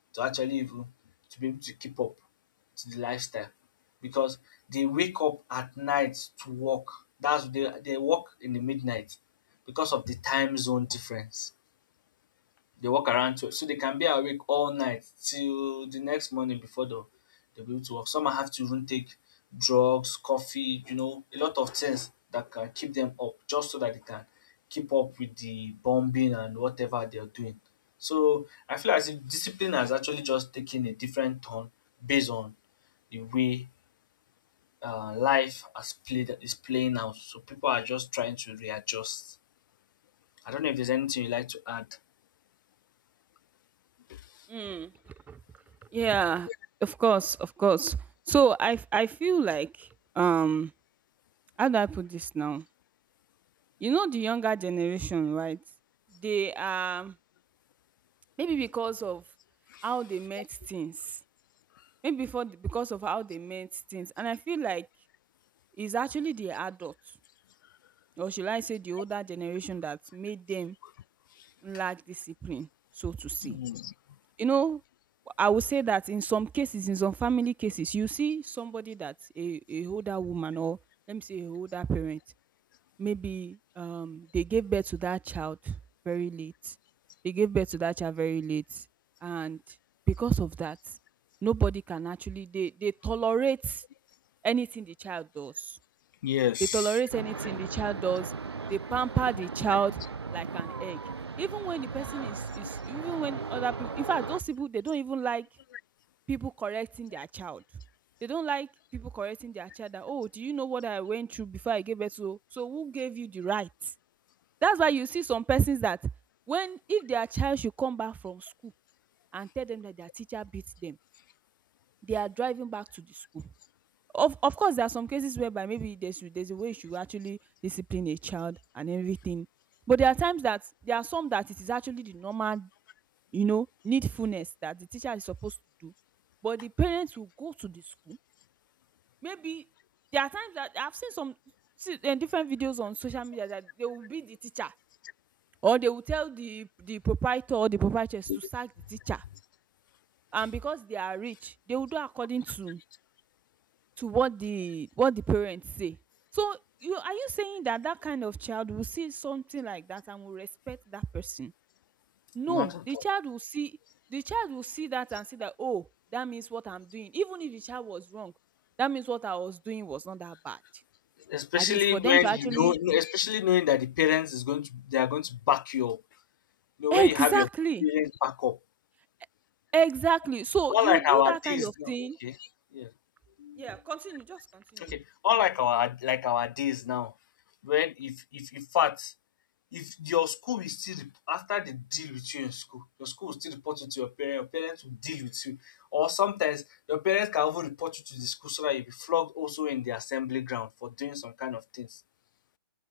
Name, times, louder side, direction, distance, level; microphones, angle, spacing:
voice 1, 0.1-0.9 1.4-2.1 2.8-3.5 4.0-4.4 4.7-9.1 9.7-11.5 12.8-17.0 17.6-19.1 19.5-24.2 24.7-27.6 28.0-31.7 32.0-32.5 33.1-33.7 34.8-39.3 40.4-41.9 44.1-44.2 46.5-46.6 59.7-59.9 60.4-60.5 73.4-73.9 96.2-97.0 148.3-148.4 162.5-163.0 171.3-176.0 176.8-177.5 177.8-178.6 180.7-182.9 183.4-183.8 184.8-187.1 187.6-189.1 189.7-202.0, left 11 dB, 55° left, 4.6 m, -29 dB
voice 2, 44.5-44.9 45.3-45.4 45.9-46.5 46.8-48.0 48.3-49.9 50.2-50.7 51.6-52.6 53.8-55.6 56.2-57.1 58.4-59.2 59.8-61.2 62.0-64.9 65.8-66.9 68.2-70.7 71.6-72.7 73.0-73.6 74.4-74.8 75.4-80.8 81.1-82.2 83.0-85.8 86.1-86.7 87.2-88.8 89.2-89.6 90.1-90.8 91.4-93.8 94.4-95.8 96.7-98.3 98.7-100.0 100.3-101.0 101.4-105.5 106.3-107.6 108.2-113.9 114.6-116.0 116.5-118.5 119.3-121.0 122.1-123.2 124.1-127.4 127.6-129.5 129.9-132.7 133.3-135.5 135.8-135.9 136.4-137.8 138.1-138.2 139.2-139.6 140.1-141.3 141.8-144.7 145.6-149.2 150.3-152.8 154.0-156.0 156.3-161.5 162.4-163.7 164.1-165.8 166.1-168.3 168.8-170.6 171.6-172.7 176.9-177.8 179.7-182.2 183.6-184.6, right 7 dB, 10° right, 1.9 m, -30 dB
sound 1, 97.1-104.4, right 5 dB, 85° right, 2.7 m, -37 dB
hypercardioid pair, 140°, 13 cm